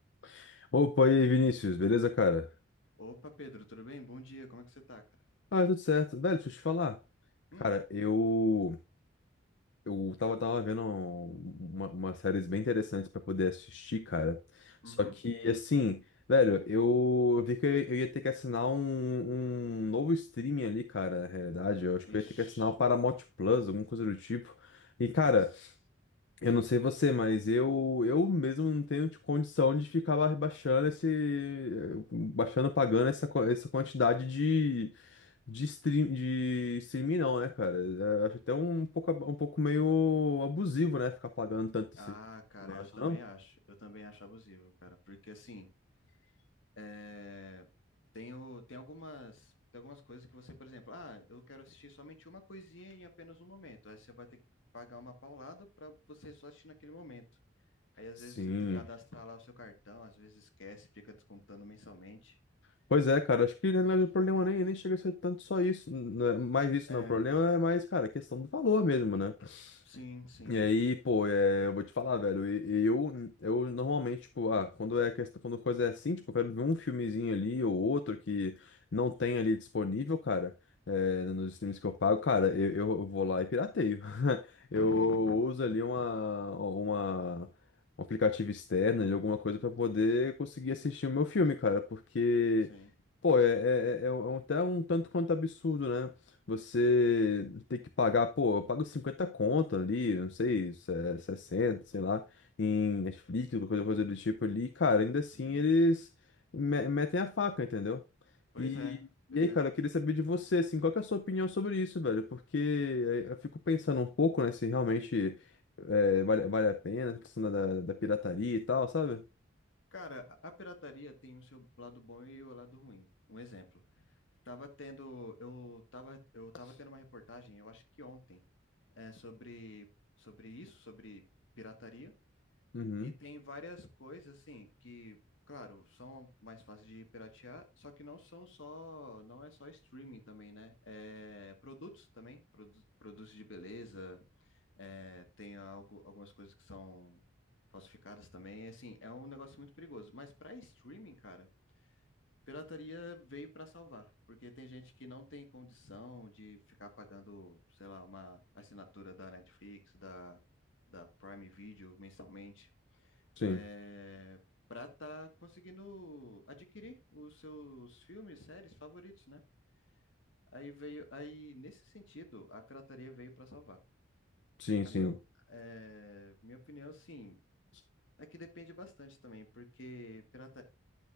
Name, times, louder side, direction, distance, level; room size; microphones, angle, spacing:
voice 1, 0.2-2.5 5.5-7.0 7.6-8.8 9.9-16.0 16.3-25.7 26.4-41.9 42.6-43.2 58.4-58.8 62.9-69.8 70.5-80.5 80.9-87.5 88.0-92.7 93.2-96.1 96.5-102.2 102.6-106.1 106.5-108.0 108.6-109.0 109.3-113.4 113.7-115.4 115.8-119.2 132.7-133.1 163.4-163.6 174.6-175.2, left 4 dB, 65° left, 0.5 m, -30 dB
voice 2, 3.0-5.0 7.5-7.7 14.8-15.2 22.0-22.7 25.2-25.4 42.0-45.7 46.8-47.7 48.1-54.3 54.7-57.3 58.0-62.4 66.9-67.4 69.8-70.7 84.7-85.4 85.7-85.8 89.9-90.1 92.7-92.9 105.4-105.6 108.5-109.0 109.3-109.6 119.9-123.8 124.4-128.4 128.9-129.9 130.2-131.2 131.6-132.2 133.0-135.2 135.5-144.2 144.7-147.2 147.7-151.5 152.5-160.4 160.9-164.4 164.7-169.4 170.5-173.8 174.8-175.1 175.5-177.4 178.2-180.6, left 2 dB, 85° left, 1.7 m, -49 dB
10.5 x 6.6 x 2.5 m
head